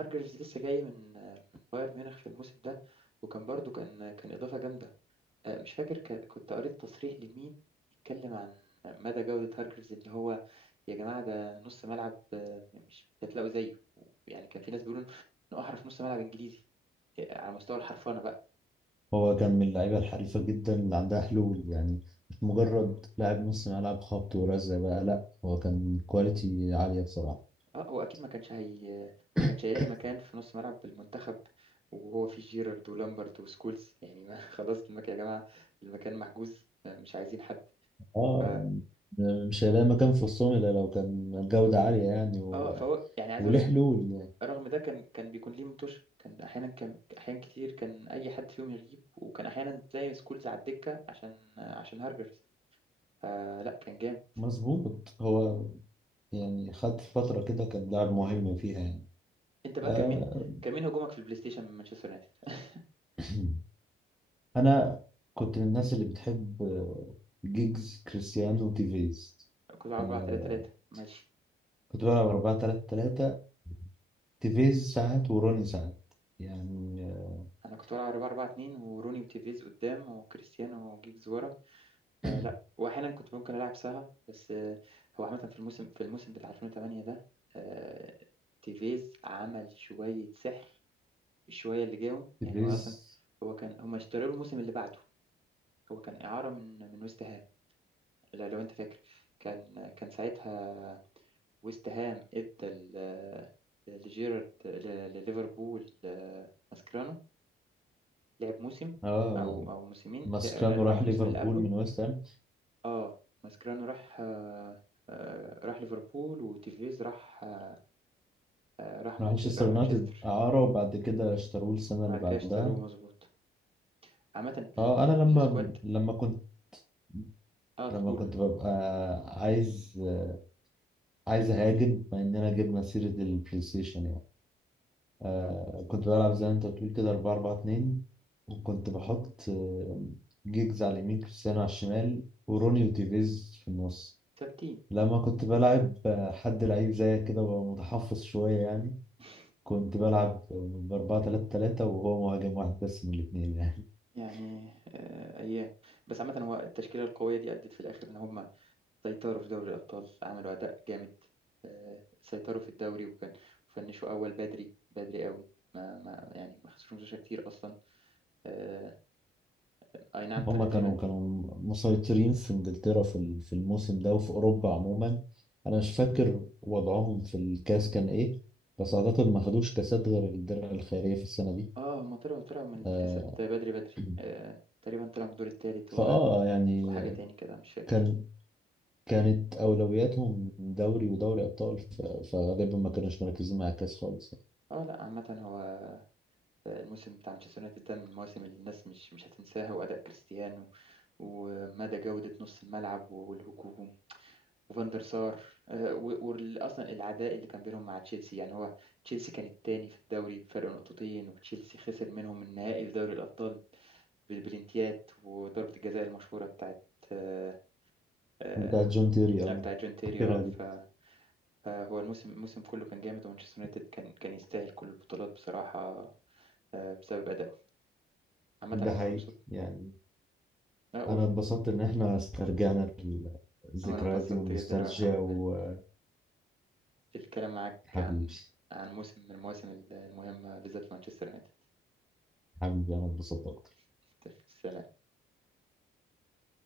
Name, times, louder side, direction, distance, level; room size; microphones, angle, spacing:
voice 1, 0.0-1.4 1.7-4.9 5.4-7.6 8.0-8.6 8.8-13.8 14.3-15.2 15.5-16.6 17.2-18.4 27.7-29.1 29.6-37.6 38.4-38.6 42.5-43.6 44.4-52.3 53.2-54.2 59.6-60.2 60.6-62.2 62.5-62.8 69.7-70.6 70.9-71.2 77.6-81.9 82.2-82.5 82.8-87.2 87.5-88.1 88.6-90.7 91.5-92.9 93.4-95.0 95.9-97.4 98.3-101.0 101.6-103.5 103.9-107.2 108.4-108.9 109.4-111.6 112.8-113.1 113.4-114.8 115.1-117.8 118.8-119.8 122.0-123.1 124.0-125.7 127.8-128.2 144.4-144.8 149.2-149.5 154.1-158.7 159.0-161.1 161.6-164.7 165.0-165.4 165.7-167.7 168.0-168.1 168.4-168.9 170.1-170.9 181.8-186.2 186.9-187.8 194.7-196.0 196.7-204.4 204.7-214.0 214.3-216.7 217.1-217.6 218.4-218.8 219.5-221.3 221.6-227.6 228.6-229.1 230.9-231.2 233.8-235.4 237.1-238.4 238.7-241.4 244.2-244.8, right 2 dB, 30° right, 3.5 m, -39 dB
voice 2, 19.1-22.0 22.4-27.4 29.4-29.6 38.1-38.8 39.2-42.8 43.4-44.3 54.4-55.8 56.3-59.0 59.8-60.6 63.2-63.6 64.5-65.0 65.4-67.1 67.4-69.3 70.0-70.6 71.9-73.4 74.4-75.9 76.4-77.5 82.2-82.5 92.5-93.0 109.0-109.6 110.3-112.3 119.2-122.8 124.8-126.4 126.7-126.8 127.1-127.3 127.9-130.4 131.3-134.2 135.2-138.0 138.5-140.2 140.4-144.1 144.9-149.0 149.7-153.8 170.5-175.2 175.7-178.4 178.8-181.7 182.8-183.3 184.0-184.2 185.9-187.2 187.9-188.2 189.1-194.3 218.6-219.6 220.2-220.5 228.7-229.2 229.5-229.9 231.1-233.3 233.6-235.8 237.9-238.4 242.6-243.6, equal, 5° right, 1.8 m, -29 dB
12.5 x 6.1 x 4.1 m
cardioid pair, 90°, 20 cm